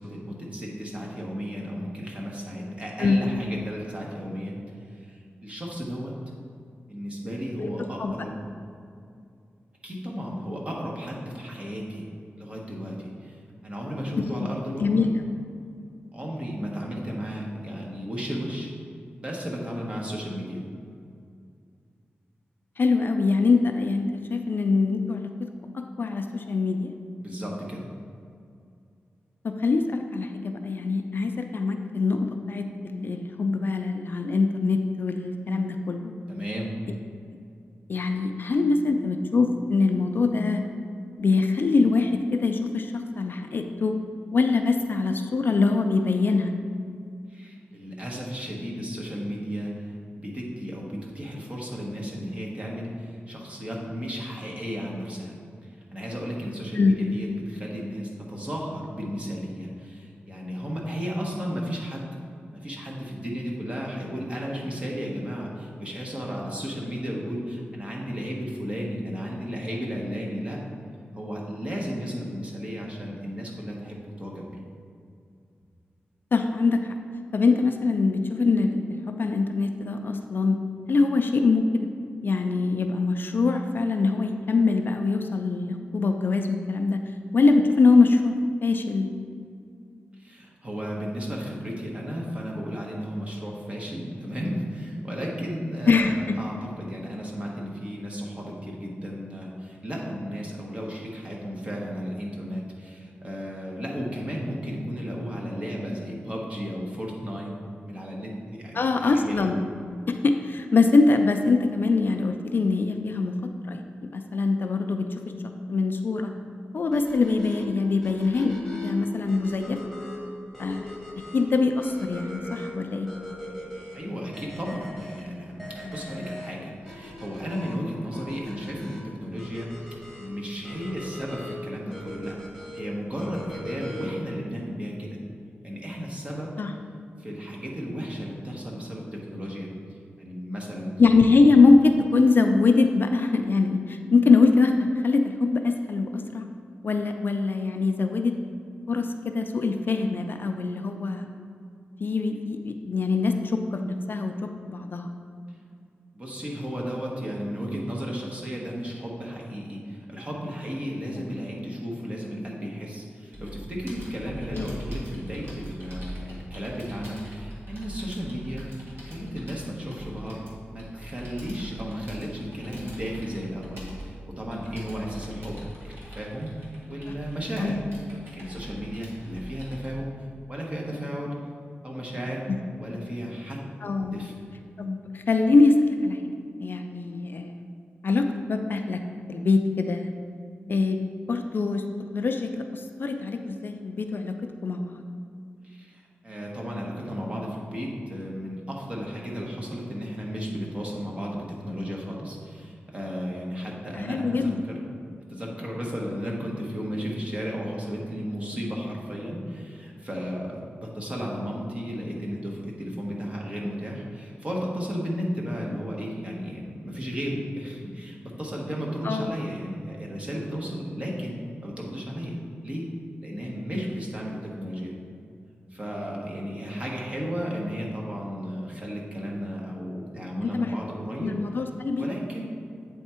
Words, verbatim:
لمدة ست ساعات يوميًا أو ممكن خمس ساعات، أقل إمم. حاجة تلات ساعات يوميًا، الشخص دوّة بالنسبة لي هو بيطلب بقى؟ أقرب أكيد طبعًا، هو أقرب حد في حياتي لغاية دلوقتي، أنا عمري ما شُفته على أرض الواقع، جميلة. عمري ما اتعاملت معاه يعني وِش لوِش، بس باتعامل معاه على السوشيال ميديا. حلو أوي، يعني أنت يعني أنت شايف إن إن أنتم علاقتكم أقوى على السوشيال ميديا. بالضبط كده. طب خلّيني أسألك على حاجة بقى، يعني عايزة أرجع معاك للنقطة بتاعة ال الحب بقى على ال على الإنترنت والكلام ده كلّه، تمام. أ يعني هل مثلًا أنت بتشوف إن الموضوع ده بيخلّي الواحد كده يشوف الشخص على حقيقته والّا بس على الصورة اللي هو بيبيّنها؟ للأسف الشديد السوشيال ميديا بتدّي أو بتتيح الفرصة للناس إن هي تعمل شخصيات مش حقيقية عن نفسها. أنا عايز أقول لك إن السوشيال إمم. ميديا ديّة بتخلّي الناس تتظاهر بالمثالية، يعني هم هي أصلًا ما فيش حد ما فيش حد في الدنيا دي كلّها هيقول أنا مش مثالي يا جماعة، مش هيظهر على السوشيال ميديا ويقول أنا عندي العيب الفلاني، أنا عندي العيب العلاني، لأ، هو لازم يظهر بمثالية عشان الناس كلّها تحبه وتُعجب بيه. صح، عندك حق. طب أنت مثلًا بتشوف إن ال الحُب على الإنترنت ده أصلًا هل هو شيء ممكن يعني يبقى مشروع فعلًا إن هو يكمّل بقى ويوصل لخطوبة وجواز والكلام ده، والّا بتشوف إن هو مشروع فاشل؟ هو بالنسبة لخبرتي أنا، فأنا باقول عليه إن هو مشروع فاشل تمام، ولكن آه، أعتقد يعني أنا سمعت إن في ناس صحابي كتير جدًا آه، لقوا الناس أو لقوا شريك حياتهم فعلًا على الإنترنت، آآ لأ وكمان ممكن يكونوا لاقوه على لعبة زي بابجي أو فورتنايت من على النت، يعني آه، تخيّلي! أصلًا. بس أنت بس أنت كمان يعني قُلت لي إن هي فيها مخاطرة، يعني مثلًا أنت برضه بتشوف الشخص من صورة هو بس اللي بيبي يعني بيبيّنها لك، حاجة مثلًا مزيفة، فأكيد ده بيأثّر يعني صح والّا إيه؟ أيوه أكيد طبعًا، يعني أنا بُصّي هاقول لِك على حاجة، هو أنا من وجهة نظري أنا شايف إن التكنولوجيا مش هي السبب في الكلام ده كلّه، لأ، هي مجرّد أداة وإحنا اللي بنعمل بيها كده، يعني إحنا السبب صح. في الحاجات الوحشة اللي بتحصل بسبب التكنولوجيا، يعني مثلًا يعني هي ممكن تكون زوّدت بقى يعني ممكن نقول كده خ خلِّت الحُب أسهل وأسرع والّا والّا يعني زوّدت فرص كده سوء الفهم بقى واللي هو في في يعني الناس تشُك في نَفْسها وتشُك في بعضها؟ بُصّي هو دوّة يعني من وجهة نظري الشخصية ده مش حُب حقيقي، الحُب الحقيقي لازم العين تشوف ولازم القلب يحس، لو تفتكري الكلام اللي أنا قُلته لِك في بداية ال الكلام بتاعنا، إن السوشيال ميديا خلّت الناس ما تشوفش بعض، ما تخلّيش أو ما خلّتش الكلام دافي زي الأول، وطبعًا إيه هو أساس الحُب؟ التفاهم والمشاعر، لكن السوشيال ميديا لا فيها تفاهم ولا فيها تفاعل أو مشاعر ولا فيها حتى آه. دفء. طب خلّيني أسألك على حاجة، يعني علاقتك بقى بأهلك في البيت كده، آآ برضه التكنولوجيا كده أثّرت عليكم إزاي في البيت وعلاقتكم مع بعض؟ آآ طبعًا علاقتنا مع بعض في البيت آه، من أفضل الحاجات اللي حصلت إن إحنا مش بنتواصل مع بعض بالتكنولوجيا خالص، آآ يعني حتى ده أنا حلو جدًا. أتذكّر أتذكّر مثلًا إن أنا كنت في يوم ماشي في الشارع وحصلت لي مصيبة حرفيًا، فباتصل على مامتي لقيت إن التف التليفون بتاعها غير متاح، فقُلت أتصل بالنت بقى اللي هو إيه، يعني ما فيش غيره باتصل بيها ما بتردش آه. عليَّ يعني الرسايل بتوصل لكن ما بتردش عليَّ، ليه؟ لإن هي مش بتستعمل التكنولوجيا. فيعني حاجة حلوة إن هي طبعًا خلِّت كلامنا أو أنت تعاملنا ما مع بعض حسيتش إن قريب، الموضوع سلبي؟ ولكن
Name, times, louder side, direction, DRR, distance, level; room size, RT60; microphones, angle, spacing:
voice 1, 0.0-4.6 4.9-6.1 6.9-8.4 9.8-12.1 12.4-15.1 16.1-18.7 19.2-20.6 27.2-27.9 36.3-36.7 47.3-62.1 62.5-70.6 71.1-74.6 90.2-107.5 107.8-109.5 123.9-129.7 130.2-132.4 132.7-135.2 135.6-136.5 137.2-141.0 156.1-170.4 170.7-176.5 176.9-177.8 178.3-181.3 181.8-182.4 182.8-184.3 195.6-204.8 205.3-222.4 222.6-222.9 223.2-224.9 225.7-231.4 231.9-232.4, equal, 30° right, -2 dB, 1.1 m, -34 dB
voice 2, 14.1-14.5 14.8-15.2 22.8-25.3 25.7-26.9 29.4-36.1 37.9-40.6 41.2-44.0 44.3-46.5 56.7-57.0 76.3-76.9 77.3-78.8 79.1-80.6 80.9-81.9 82.2-87.0 87.3-89.1 95.9-96.4 108.7-109.6 110.1-113.3 113.7-113.8 114.1-115.1 115.7-116.3 116.7-119.8 120.6-120.9 121.3-123.1 136.6-136.7 141.0-146.5 146.8-148.3 148.9-151.3 152.0-154.3 154.6-155.1 164.5-164.7 177.6-177.8 182.5-182.6 183.8-184.3 184.8-186.3 186.6-187.5 188.0-189.0 189.3-190.1 190.7-191.8 192.1-194.3 194.6-195.0 203.9-204.7 219.0-219.3 230.5-230.7 231.2-232.1, left 4 dB, 55° left, 5 dB, 0.4 m, -23 dB
sound 1, 116.9-134.3, left 1 dB, ahead, 1.3 m, -40 dB
Computer keyboard, 163.3-179.9, equal, 65° right, 1.6 m, -42 dB
8.0 x 3.5 x 4.3 m, 2.3 s
wide cardioid pair, 125°, 4 cm